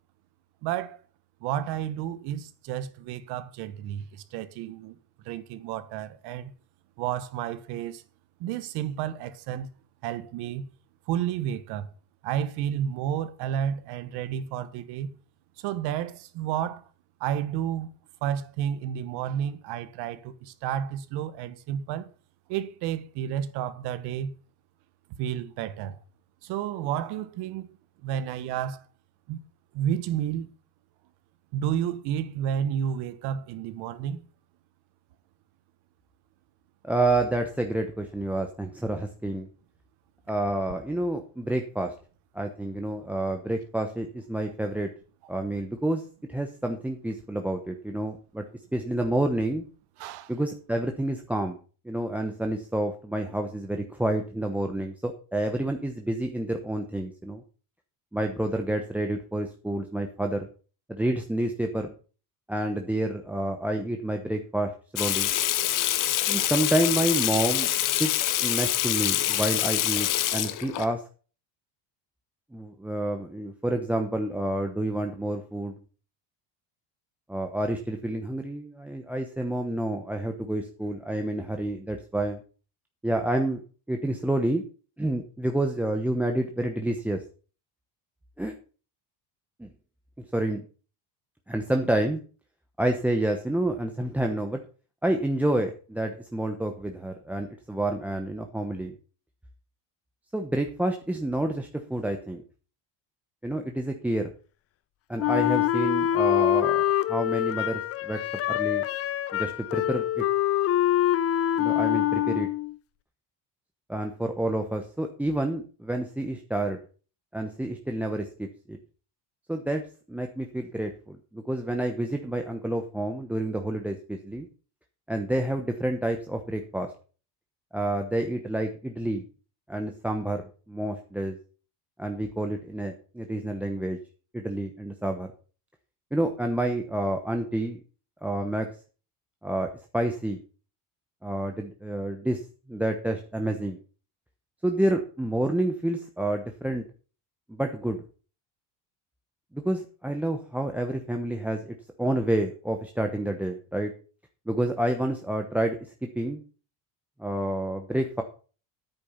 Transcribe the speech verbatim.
But what I do is just wake up gently, stretching, drinking water, and wash my face. These simple actions help me fully wake up. I feel more alert and ready for the day. So that's what I do first thing in the morning. I try to start slow and simple. It take the rest of the day feel better. So what do you think when I ask which meal do you eat when you wake up in the morning? Uh, that's a great question you asked. Thanks for asking. Uh, you know, breakfast. I think you know, uh, breakfast is, is my favorite uh, meal because it has something peaceful about it. You know, but especially in the morning because everything is calm. You know, and sun is soft. My house is very quiet in the morning, so everyone is busy in their own things. You know, my brother gets ready for schools. My father reads newspaper, and there uh, I eat my breakfast slowly. Sometimes my mom sits next to me while I eat and she asks, uh, for example, uh, do you want more food? Uh, are you still feeling hungry? I, I say, Mom, no, I have to go to school. I am in a hurry. That's why. Yeah, I'm eating slowly because uh, you made it very delicious. Sorry. And sometime I say yes, you know, and sometime no, but I enjoy that small talk with her and it's warm and, you know, homely. So breakfast is not just a food, I think. You know, it is a care. And I have seen uh, how many mothers wakes up early just to prepare it. You know, I mean prepare it, and for all of us. So even when she is tired, and she still never skips it. So that's make me feel grateful because when I visit my uncle of home during the holidays, especially, and they have different types of breakfast. Uh, they eat like idli and sambar most days, and we call it in a regional language idli and sambar. You know, and my uh, auntie uh, makes uh, spicy uh, di- uh, dish that taste amazing. So their morning feels uh, different but good because I love how every family has its own way of starting the day, right? Because I once uh, tried skipping uh, breakfast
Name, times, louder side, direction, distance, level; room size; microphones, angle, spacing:
voice 1, 0.6-1.0 1.4-5.0 5.2-6.5 7.0-8.0 8.4-9.7 10.0-10.7 11.1-11.9 12.2-15.1 15.6-16.8 17.2-17.9 18.2-22.1 22.5-24.3 25.2-26.0 26.4-27.7 28.0-28.8 29.3-29.4 29.7-30.5 31.5-34.2 50.0-50.3, right 10 dB, 80° right, 1.3 m, -31 dB
voice 2, 36.8-39.5 40.3-41.9 42.3-44.9 45.3-46.0 46.3-48.4 48.7-49.6 50.3-51.6 51.8-57.4 58.1-60.5 60.9-61.9 62.5-65.3 66.3-67.7 68.0-68.1 68.4-71.0 72.5-75.8 77.3-82.4 83.0-83.6 83.9-84.6 85.0-87.2 88.4-88.5 89.6-89.7 90.3-90.6 91.5-92.2 92.8-94.6 95.0-98.9 100.3-102.4 103.4-104.3 105.1-108.2 108.5-108.8 109.3-110.2 111.6-112.5 113.9-116.8 117.3-118.8 119.5-119.8 120.1-124.5 125.1-126.9 127.7-129.2 129.7-131.4 132.0-134.0 134.3-135.3 136.1-137.8 138.2-138.7 139.4-140.4 141.2-143.8 144.6-146.8 147.5-148.0 149.5-153.9 154.5-156.4 157.2-158.2, right 1 dB, 5° right, 0.9 m, -29 dB
Water tap faucet / Sink (filling or washing), 65.0-70.9, left 13 dB, 50° left, 1.2 m, -26 dB
Wind instrument woodwind instrument, 105.2-112.7, left 12 dB, 35° left, 0.6 m, -25 dB
10.5 x 8.8 x 5.6 m
cardioid pair, 155°, 40 cm